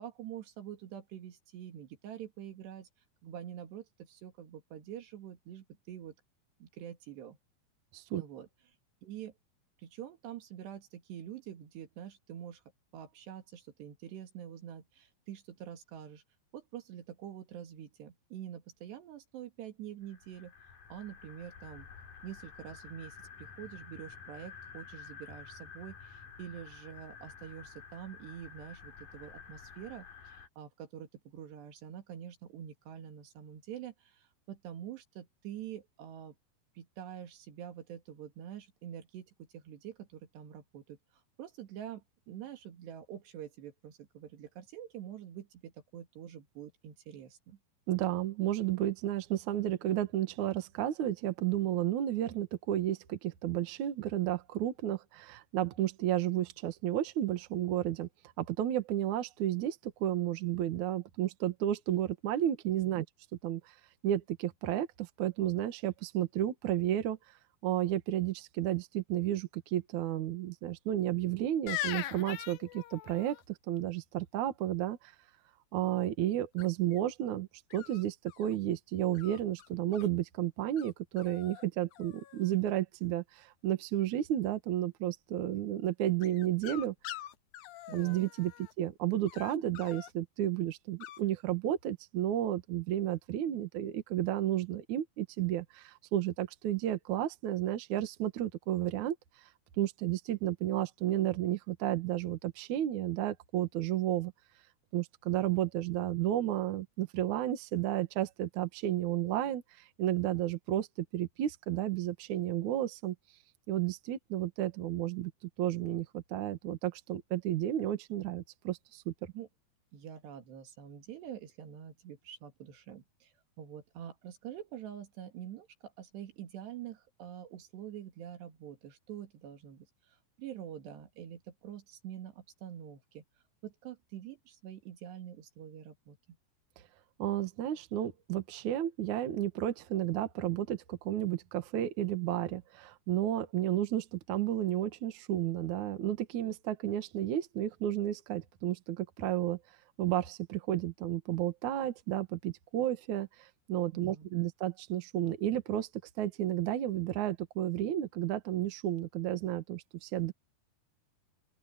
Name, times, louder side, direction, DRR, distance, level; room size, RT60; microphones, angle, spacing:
voice 1, 0.0-2.9 3.2-6.2 6.6-7.4 8.1-8.5 9.0-9.3 9.8-12.6 12.9-16.2 16.5-20.5 20.9-21.9 22.2-36.4 36.8-41.0 41.4-47.6 62.8-63.0 87.9-88.3 119.3-119.5 119.9-123.3 123.6-129.9 130.4-133.2 133.6-136.2 153.9-154.3, right 10 dB, 85° right, 4.4 m, -46 dB
sound 1, 20.0-30.5, left 6 dB, 55° left, 4.3 m, -51 dB
voice 2, 47.9-58.1 58.4-63.0 63.4-63.6 64.0-67.2 67.6-75.1 75.7-86.9 87.9-88.5 88.8-99.2 99.8-104.3 104.9-109.6 110.0-113.2 113.7-115.3 115.6-119.3 137.2-149.6 150.0-155.9 156.2-160.3, right 12 dB, 55° right, 2.5 m, -32 dB
sound 2, 71.7-73.4 76.6-77.0 77.7-78.6 79.1-80.1 80.8-80.9 81.2-81.7 81.9-82.5 86.2-88.7 89.2-90.1 91.0-91.2, left 13 dB, 75° left, 1.8 m, -43 dB
open air
omnidirectional pair, 4.7 m